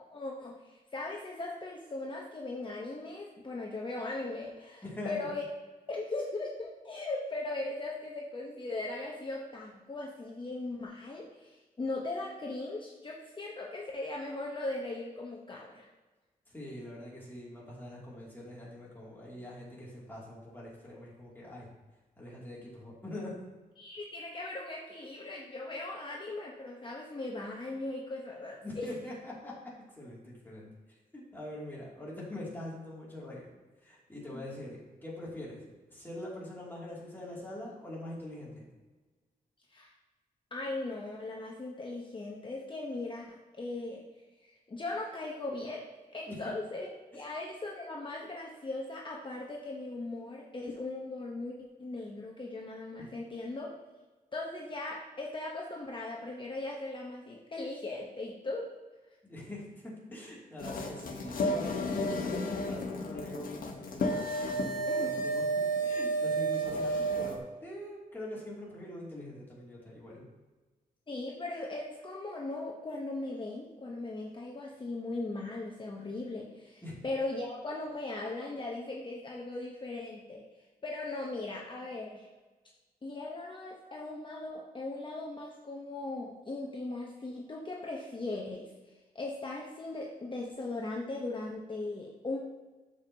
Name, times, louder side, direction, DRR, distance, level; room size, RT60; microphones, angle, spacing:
voice 1, 0.1-5.4 5.9-15.9 23.8-28.9 34.3-34.4 39.7-39.9 40.5-43.3 43.5-44.0 44.4-45.8 46.1-51.5 51.8-53.7 54.3-58.7 64.9-65.1 71.1-80.4 80.8-82.3 83.0-88.7 89.1-92.4, left 2 dB, 35° left, -2 dB, 1.0 m, -38 dB
voice 2, 4.8-5.2 16.5-21.7 22.2-23.4 28.6-29.5 30.0-30.7 31.1-33.5 33.8-38.6 46.3-46.4 47.1-47.2 59.2-70.2 76.8-77.0, left 1 dB, 15° left, -6 dB, 2.7 m, -43 dB
sound 1, 60.6-67.4, right 1 dB, 65° left, 1.2 m, -32 dB
12.5 x 5.3 x 2.9 m, 1.2 s
wide cardioid pair, 110°, 15 cm